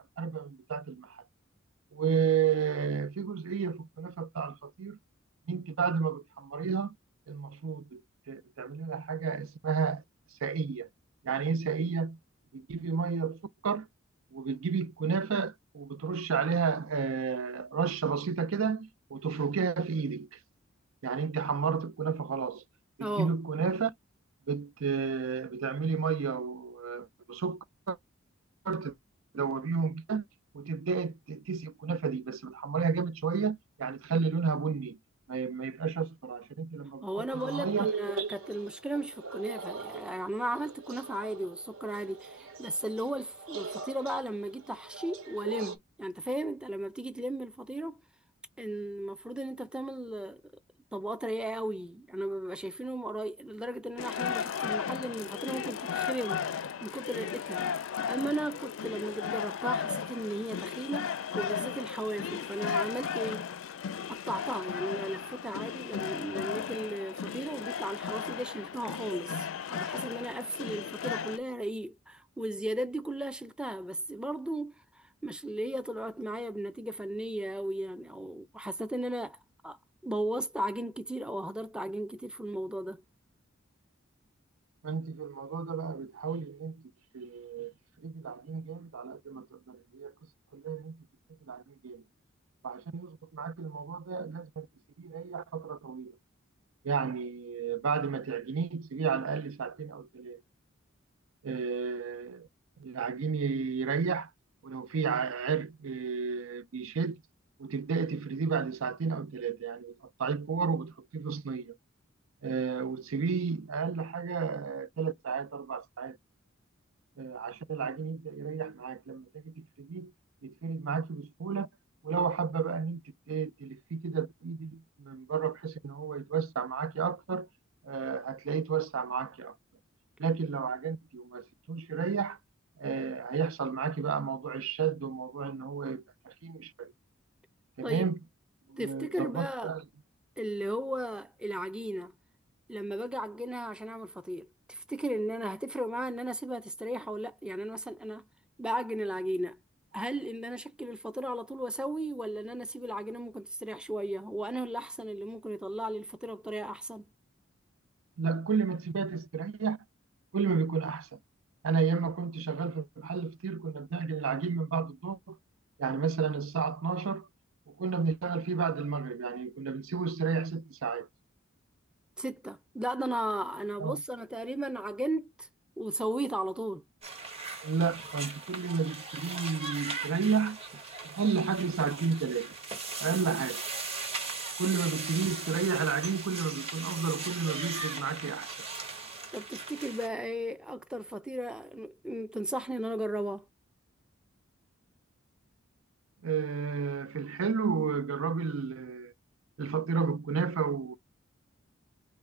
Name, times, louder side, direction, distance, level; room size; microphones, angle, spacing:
voice 1, 0.2-1.2 1.9-5.0 5.5-6.9 7.3-8.0 8.3-10.0 10.4-10.9 11.2-12.2 12.5-13.9 14.3-20.4 21.0-22.6 23.0-23.9 24.5-27.6 27.9-28.0 28.7-28.9 29.3-30.2 30.5-35.0 35.3-37.9 84.8-86.8 87.1-87.7 88.0-90.1 90.5-91.1 91.4-92.0 92.6-94.7 95.0-96.1 96.8-100.4 101.4-102.5 102.8-104.3 104.6-107.2 107.6-111.8 112.4-116.2 117.2-120.1 120.4-121.7 122.0-127.5 127.8-129.6 130.2-132.4 132.8-136.9 137.8-138.2 138.7-139.8 158.2-159.8 160.3-161.2 161.6-165.4 165.8-167.3 167.7-171.1 173.8-174.0 177.6-180.6 181.0-182.6 183.0-183.6 184.6-188.7 196.2-199.1 199.6-201.0, right 6 dB, 90° right, 0.5 m, -32 dB
voice 2, 23.0-23.3 37.0-48.0 48.6-50.4 50.9-57.7 58.1-63.5 64.1-74.7 75.2-79.4 79.6-79.8 80.0-83.0 137.8-138.1 138.8-139.7 140.4-142.1 142.7-148.3 148.6-149.6 149.9-157.0 172.2-175.5 175.8-176.8 189.3-193.4, right 1 dB, 5° right, 0.4 m, -36 dB
sound 1, 37.3-45.7, right 5 dB, 70° right, 0.9 m, -40 dB
sound 2, 54.0-71.4, left 7 dB, 75° left, 0.4 m, -35 dB
sound 3, 177.0-190.1, right 4 dB, 30° right, 1.3 m, -39 dB
5.6 x 2.1 x 3.7 m
head